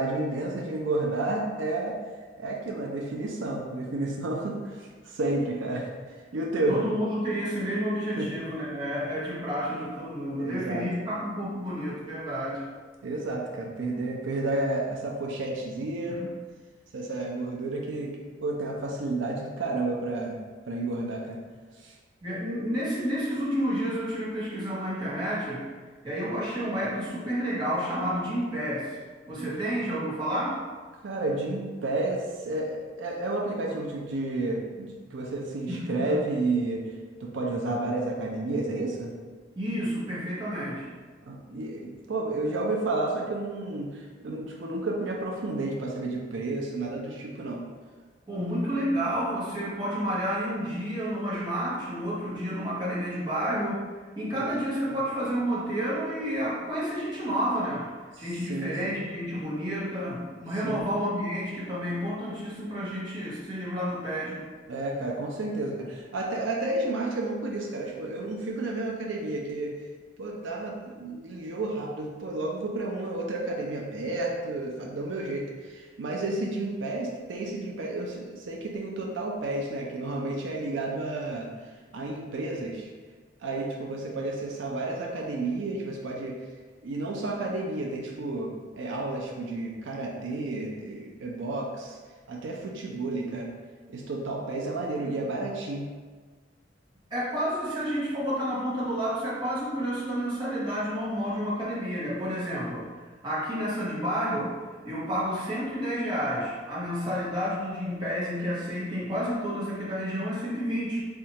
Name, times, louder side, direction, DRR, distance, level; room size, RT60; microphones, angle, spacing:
voice 1, 0.0-2.0 2.4-4.8 5.1-5.9 6.3-6.8 8.2-8.3 10.4-10.9 13.0-16.2 16.9-18.1 18.4-20.4 20.7-21.4 21.8-21.9 29.3-29.5 31.0-32.2 32.4-36.8 37.2-39.1 41.2-47.6 54.3-54.5 54.9-55.0 58.5-59.0 60.6-60.9 64.7-69.7 70.2-81.5 81.9-82.9 83.4-86.4 86.8-92.0 92.3-93.5 93.9-95.9, right 2 dB, 90° right, -1 dB, 0.5 m, -31 dB
voice 2, 6.7-12.6 16.1-16.3 22.2-25.7 26.0-29.0 29.3-30.6 35.7-36.1 39.5-40.9 48.3-53.8 54.2-64.5 97.1-102.9 103.2-104.5 104.8-111.0, equal, 25° right, -8 dB, 1.0 m, -30 dB
4.2 x 2.4 x 2.8 m, 1.4 s
head